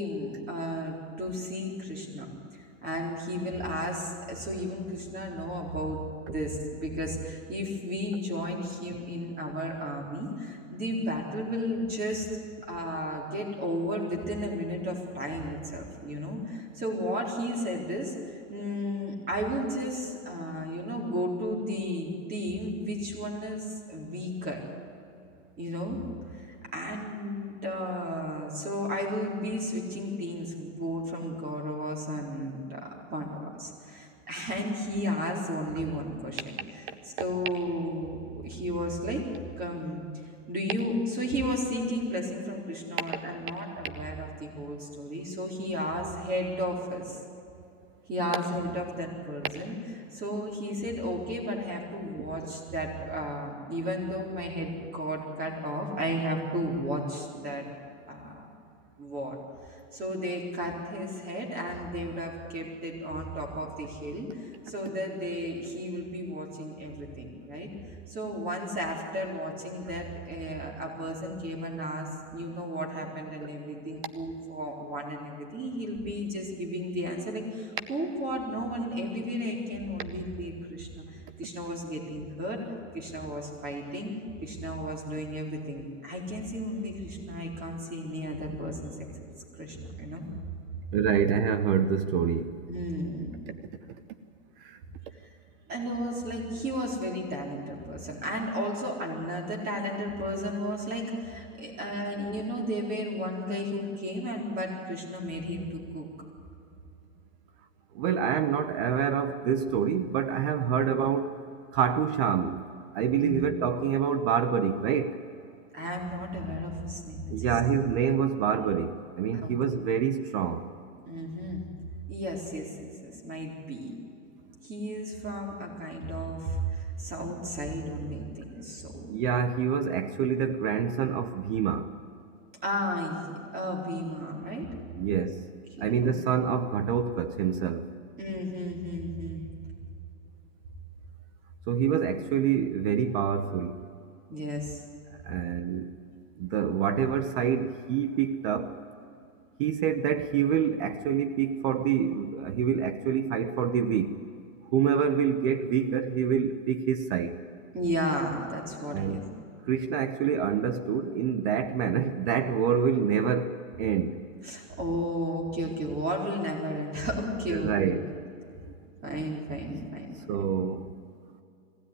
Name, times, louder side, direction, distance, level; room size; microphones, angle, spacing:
voice 1, 0.0-12.3 12.6-18.1 18.5-24.6 25.6-26.0 26.3-36.5 37.2-39.2 39.6-40.1 40.5-47.2 48.1-49.7 50.1-57.7 58.1-58.5 59.0-59.4 59.7-67.7 68.1-82.6 82.9-84.1 84.4-88.9 89.6-90.2 92.7-93.4 95.7-106.1 113.2-113.4 115.7-117.5 119.3-119.5 121.1-121.6 122.1-123.9 124.6-129.1 132.6-133.3 133.5-134.7 135.7-136.1 138.2-139.4 144.3-144.8 157.7-159.2 164.4-168.0 169.0-170.1, equal, 25° right, 4.2 m, -33 dB
voice 2, 90.9-92.5 94.6-94.8 107.9-111.4 111.7-112.7 112.9-115.2 117.3-120.7 129.1-131.9 135.0-135.5 135.8-137.9 141.7-143.8 145.2-145.9 146.3-148.8 149.6-154.2 154.7-157.3 158.9-159.2 159.7-164.2 167.5-168.0 170.3-170.9, right 8 dB, 45° right, 1.0 m, -27 dB
22.0 x 15.5 x 9.8 m
hypercardioid pair, 140°, 39 cm